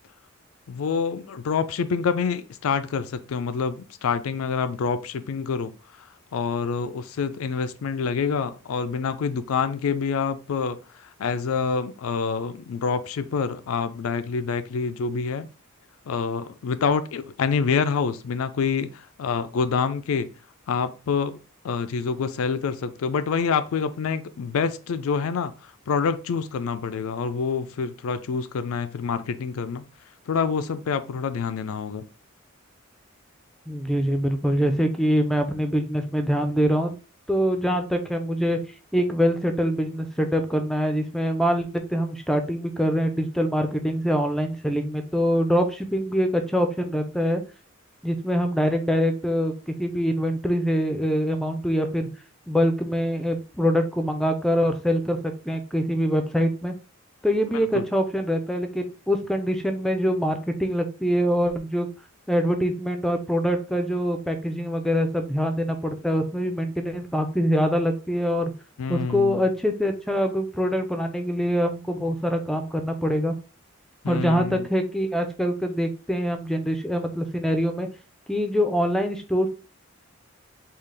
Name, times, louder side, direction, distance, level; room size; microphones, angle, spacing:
voice 1, 0.7-5.7 6.0-6.1 6.3-15.5 16.1-20.3 20.7-21.4 21.6-29.9 30.3-32.1 57.5-57.8 68.8-69.4 74.0-74.7, left 5 dB, 85° left, 0.4 m, -27 dB
voice 2, 33.7-36.9 37.3-38.6 38.9-47.4 48.0-49.5 49.8-52.1 52.5-56.7 57.2-61.9 62.3-68.5 68.9-73.3 74.1-77.9 78.3-79.5, equal, ahead, 0.4 m, -24 dB
3.7 x 2.4 x 3.2 m
head